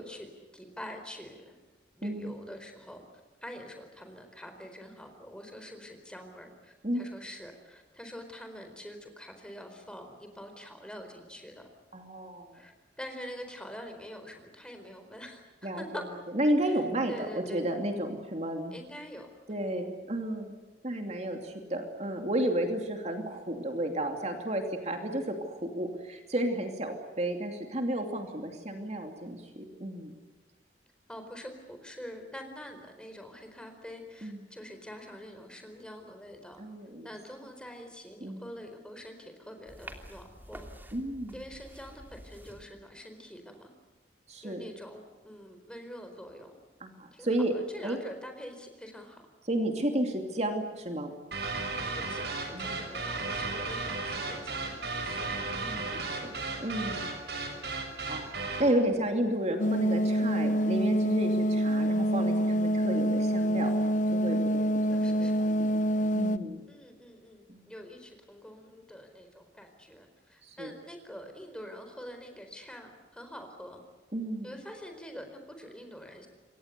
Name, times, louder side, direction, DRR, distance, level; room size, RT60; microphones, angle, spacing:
voice 1, 0.0-1.6 1.9-3.0 3.4-11.6 12.5-12.7 13.0-16.0 16.6-17.6 18.7-19.8 31.1-36.6 37.0-40.7 41.3-43.7 44.4-46.6 47.1-49.2 51.9-55.3 64.9-65.4 66.7-73.8 74.4-76.3, equal, 5° left, 5 dB, 4.3 m, -45 dB
voice 2, 2.0-2.3 6.8-7.0 11.9-12.6 15.6-15.8 16.3-18.8 19.5-20.6 20.8-30.1 34.2-34.4 36.6-37.1 38.2-38.4 40.9-41.3 44.3-44.7 46.8-47.5 47.8-48.0 49.5-51.2 52.5-52.7 55.5-56.4 56.6-57.1 58.1-58.3 58.6-64.7 65.1-65.3 66.1-66.6 67.5-67.6 70.4-70.7 74.1-74.5, right 1 dB, 40° right, 4 dB, 2.7 m, -32 dB
sound 1, 39.7-42.7, right 1 dB, 10° right, 2.9 m, -48 dB
sound 2, 51.3-58.7, right 3 dB, 70° right, 5.8 m, -35 dB
sound 3, 59.6-66.4, equal, 45° left, 0.8 m, -26 dB
28.0 x 24.0 x 6.9 m, 1.3 s
head